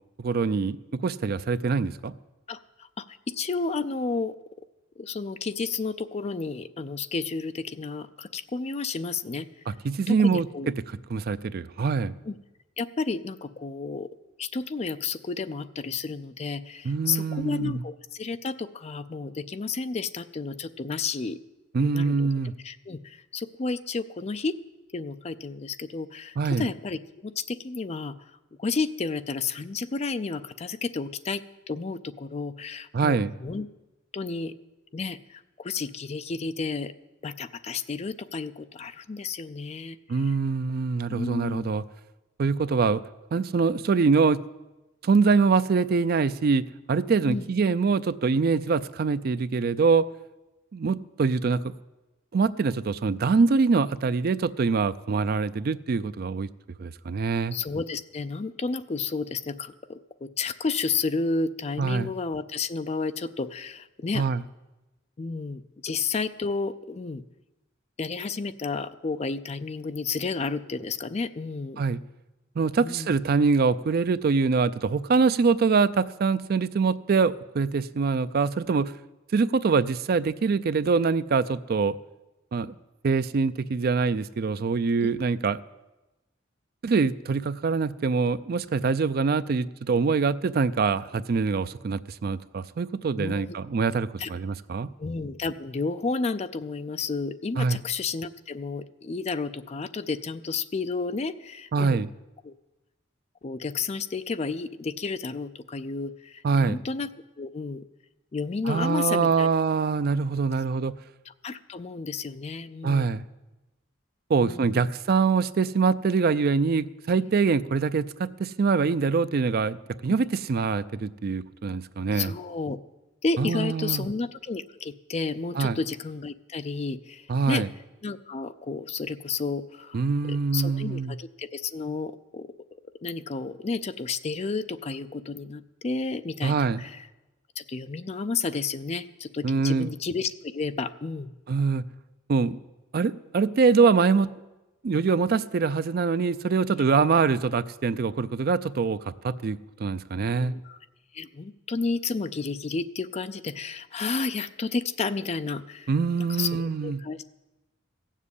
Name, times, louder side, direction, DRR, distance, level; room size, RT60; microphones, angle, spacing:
voice 1, 0.2-2.1 9.8-10.5 11.1-12.1 16.8-17.8 21.7-22.5 26.4-26.7 32.9-33.3 40.1-41.8 42.4-43.0 43.3-44.4 45.0-50.1 50.7-51.7 52.3-56.5 56.8-57.6 61.8-62.1 64.1-64.4 71.8-72.0 72.6-78.9 79.3-82.0 82.5-82.7 83.0-85.6 86.8-94.9 97.6-97.8 101.7-102.1 106.4-106.8 108.7-111.0 112.8-113.2 114.3-119.8 120.0-122.3 123.4-124.1 125.6-125.8 127.3-127.7 129.9-131.2 136.4-136.8 139.4-139.9 141.5-141.9 142.3-142.6 142.9-144.3 144.8-150.5 155.9-157.0, right 4 dB, 50° right, 15 dB, 0.4 m, -24 dB
voice 2, 2.5-4.4 5.0-9.5 10.1-10.7 12.3-12.4 12.8-14.1 14.4-21.4 21.8-22.3 22.6-24.6 24.9-28.3 28.6-33.7 34.1-34.5 34.9-36.9 37.2-40.2 41.1-41.7 47.3-47.5 57.5-64.2 65.2-67.2 68.0-71.8 72.8-73.1 93.2-93.6 94.2-94.3 95.0-102.0 102.4-102.5 103.4-107.1 107.4-107.8 108.3-109.5 111.3-113.1 114.3-114.9 122.1-122.8 123.2-127.6 128.0-130.0 130.2-132.5 133.0-137.1 137.6-141.3 150.4-150.8 151.1-155.9 156.3-157.2, left 4 dB, 35° left, 12 dB, 0.4 m, -31 dB
16.0 x 7.4 x 8.3 m, 1.0 s
head